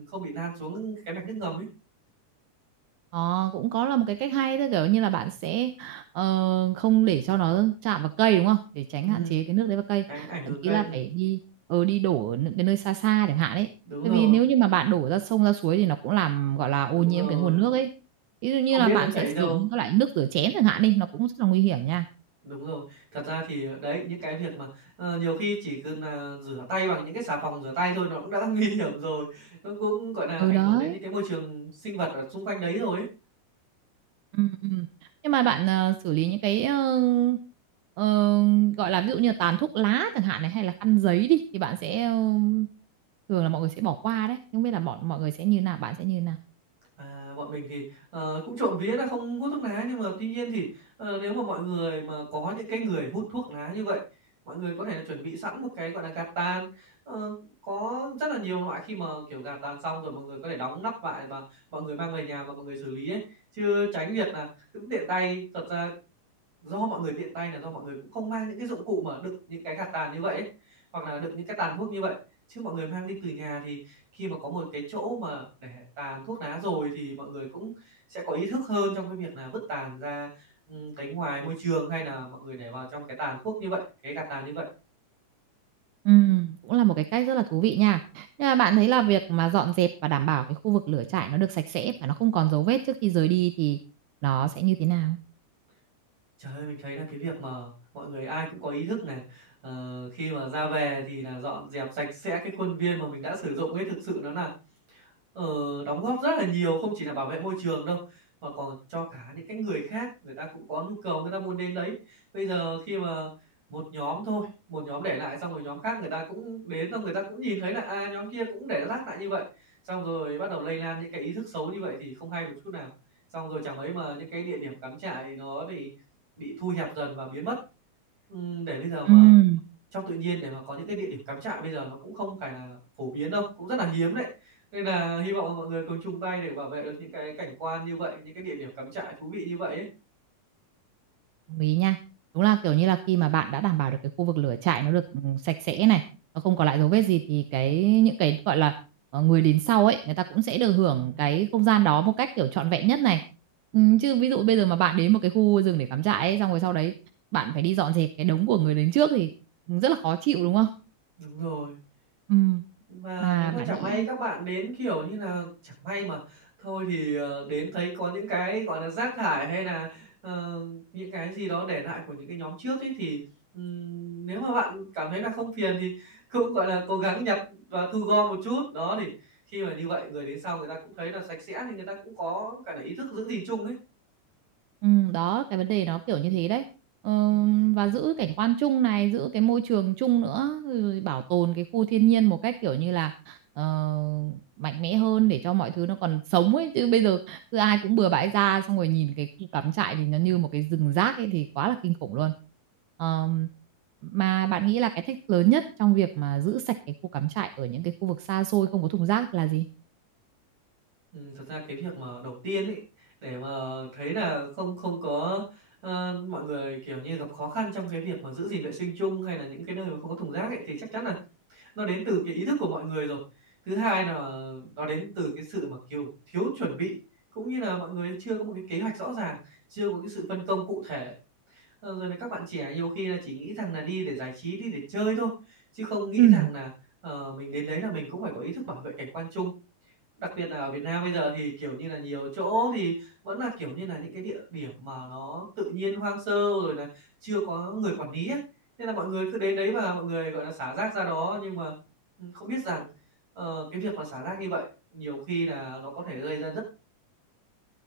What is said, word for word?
không bị nan xuống cái mạch nước ngầm ấy. Ờ, cũng có là một cái cách hay, theo kiểu như là, bạn sẽ, ờ, không để cho nó chạm vào cây, đúng không? Để tránh hạn Ừm, chế cái nước đấy vào cây, tránh ảnh thậm hưởng chí là cây. phải đi ừ, đi đổ ở những cái nơi xa xa chẳng hạn ấy. Đúng Tại vì rồi. nếu như mà bạn đổ ra sông, ra suối thì nó cũng làm, gọi là, ô Đúng nhiễm cái nguồn rồi. nước ấy. Ví dụ như Không là biết nó bạn sẽ chảy đi sử dụng đâu. các loại nước rửa chén chẳng hạn đi, nó cũng rất là nguy hiểm nha. Đúng rồi. Thật ra thì, ờ, đấy, những cái việc mà, ờ, nhiều khi chỉ cần nà rửa tay bằng những cái xà phòng rửa tay thôi nó cũng đã nguy hiểm rồi, nó cũng, gọi nà, Ừ, ảnh hưởng đến những đấy. cái môi trường sinh vật ở xung quanh đấy rồi ấy. Ừm, ừm. Nhưng mà bạn, ờ, xử lý những cái, ơ, ờ, gọi là, ví dụ như là tàn thuốc lá chẳng hạn này, hay là khăn giấy đi, thì bạn sẽ, ơ thường là mọi người sẽ bỏ qua đấy, không biết là bọn mọi người sẽ như nào, bạn sẽ như nào? À, bọn mình thì, ờ, cũng trộm vía là không hút thuốc lá, nhưng mà tuy nhiên thì, ờ, nếu mà mọi người mà có những cái người hút thuốc lá như vậy, mọi người có thể là chuẩn bị sẵn một cái, gọi là, gạt tàn. Ờ, có rất là nhiều loại khi mà, kiểu, gạt tàn xong rồi mọi người có thể đóng nắp lại và mọi người mang về nhà và mọi người xử lý ấy, chứ tránh việc nà cứ tiện tay. Thật ra do mọi người tiện tay là do mọi người cũng không mang những cái dụng cụ mà đựng những cái gạt tàn như vậy ấy, hoặc là đựng những cái tàn thuốc như vậy. Chứ mọi người mang đi từ nhà thì khi mà có một cái chỗ mà để tàn thuốc lá rồi thì mọi người cũng sẽ có ý thức hơn trong cái việc là vứt tàn ra, ừm, cái ngoài môi trường, hay là mọi người để vào trong cái tàn thuốc như vậy, cái gạt tàn như vậy. Ừm, cũng là một cái cách rất là thú vị nha. Nhưng mà bạn thấy là việc mà dọn dẹp và đảm bảo cái khu vực lửa trại nó được sạch sẽ và nó không còn dấu vết trước khi rời đi thì nó sẽ như thế nào? Trời ơi, mình thấy là cái việc mà mọi người ai cũng có ý thức này, ờ, khi mà ra về thì là dọn dẹp sạch sẽ cái khuôn viên mà mình đã sử dụng ấy, thực sự nó là ờ, đóng góp rất là nhiều, không chỉ là bảo vệ môi trường đâu, mà còn cho cả những cái người khác, người ta cũng có nhu cầu người ta muốn đến đấy. Bây giờ khi mà một nhóm thôi, một nhóm để lại xong rồi nhóm khác người ta cũng đến, xong người ta cũng nhìn thấy là, à, nhóm kia cũng để rác lại như vậy, xong rồi bắt đầu lây lan những cái ý thức xấu như vậy thì không hay một chút nào. Xong rồi chẳng mấy mà những cái địa điểm cắm trại thì nó bị bị thu hẹp dần và biến mất. Ừm, để bây giờ mà Ừm. trong tự nhiên để mà có những cái địa điểm cắm trại bây giờ nó cũng không phải là phổ biến đâu, cũng rất là hiếm đấy. Nên là hy vọng là mọi người cùng chung tay để bảo vệ được những cái cảnh quan như vậy, những cái địa điểm cắm trại thú vị như vậy ấy. Đồng ý nha. Đúng là, kiểu như là, khi mà bạn đã đảm bảo được cái khu vực lửa trại nó được, ừm, sạch sẽ này, nó không còn lại dấu vết gì thì cái những cái, gọi là, ờ, người đến sau ấy, người ta cũng sẽ được hưởng cái không gian đó một cách, kiểu, trọn vẹn nhất này. Ừm, chứ ví dụ bây giờ mà bạn đến một cái khu rừng để cắm trại ấy, xong rồi sau đấy bạn phải đi dọn dẹp cái đống của người đến trước thì, ừm, rất là khó chịu, đúng không? Đúng rồi. Ừm, Và nếu mà mà bạn chẳng may nghĩ các bạn đến, kiểu như là, chẳng may mà thôi thì, ờ, đến thấy có những cái, gọi là, rác thải hay là, ờ, những cái gì đó để lại của những cái nhóm trước ấy thì, ừm, nếu mà bạn cảm thấy là không phiền thì cũng, gọi là, cố gắng nhặt và thu gom một chút. Đó, thì khi mà như vậy người đến sau người ta cũng thấy là sạch sẽ thì người ta cũng có cả là ý thức giữ gìn chung ấy. Ừm, đó, cái vấn đề nó kiểu như thế đấy. Ừm, và giữ cảnh quan chung này, giữ cái môi trường chung nữa, rồi bảo tồn cái khu thiên nhiên một cách, kiểu như là, ờ, mạnh mẽ hơn để cho mọi thứ nó còn sống ấy. Chứ bây giờ cứ ai cũng bừa bãi ra, xong rồi nhìn cái khu cắm trại thì nó như một cái rừng rác ấy thì quá là kinh khủng luôn. Ờm, mà bạn nghĩ là cái thách lớn nhất trong việc mà giữ sạch cái khu cắm trại ở những cái khu vực xa xôi không có thùng rác là gì? Ừm, thật ra cái việc mà đầu tiên ấy, để mà thấy là không không có, ơ, mọi người, kiểu như, gặp khó khăn trong cái việc mà giữ gìn vệ sinh chung, hay là những cái nơi mà không có thùng rác ấy, thì chắc chắn là nó đến từ cái ý thức của mọi người rồi. Thứ hai nà nó đến từ cái sự mà, kiểu, thiếu chuẩn bị, cũng như là mọi người chưa có một cái kế hoạch rõ ràng, chưa có cái sự phân công cụ thể. Ờ, rồi là các bạn trẻ nhiều khi là chỉ nghĩ rằng là đi để giải trí, đi để chơi thôi, chứ không nghĩ Ừm. rằng nà, ờ, mình đến đấy là mình cũng phải có ý thức bảo vệ cảnh quan chung. Đặc biệt là ở Việt Nam bây giờ thì, kiểu như là, nhiều chỗ thì vẫn là, kiểu như là, những cái địa điểm mà nó tự nhiên hoang sơ, rồi là chưa có người quản lý ấy. Nên là mọi người cứ đến đấy và mọi người, gọi là, xả rác ra đó, nhưng mà, ừm, không biết rằng, ờ, cái việc mà xả rác như vậy nhiều khi là nó có thể gây ra rất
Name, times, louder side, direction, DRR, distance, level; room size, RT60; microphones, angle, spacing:
voice 1, 0.0-1.7 9.0-9.4 10.1-11.0 13.9-14.4 16.9-17.6 18.7-19.7 22.4-33.1 47.0-54.0 54.5-57.4 57.6-63.2 63.5-64.5 64.7-65.9 66.6-70.4 70.9-72.2 72.5-84.7 96.4-104.5 104.9-105.1 105.4-113.3 113.7-119.5 119.9-122.9 123.3-125.9 126.4-127.6 128.3-129.3 129.9-139.9 161.2-161.8 162.9-173.2 173.5-179.1 179.5-183.7 186.2-186.4 187.3-187.5 211.1-212.8 213.2-221.2 221.5-223.2 223.7-227.0 227.4-229.4 229.7-231.1 231.5-235.3 235.7-236.7 237.0-239.5 240.2-248.4 248.8-251.7 252.2-252.9 253.4-254.7 254.9-256.6, right 2 dB, 60° right, -2 dB, 9.2 m, -32 dB
voice 2, 3.1-11.4 11.7-13.7 14.0-17.9 18.4-22.1 30.4-31.0 34.3-34.9 35.2-37.4 38.0-42.7 43.3-46.4 86.1-93.8 94.2-95.2 129.1-129.6 141.5-142.0 142.4-146.0 146.4-148.7 149.1-153.2 153.7-156.9 157.3-159.3 159.7-160.7 162.3-162.6 163.2-164.1 184.8-186.6 187.0-202.3 203.0-203.5 204.0-206.7 207.1-209.7 236.2-236.5, right 15 dB, 80° right, 10 dB, 2.3 m, -24 dB
13.5 x 13.0 x 4.0 m, 0.31 s
omnidirectional pair, 3.6 m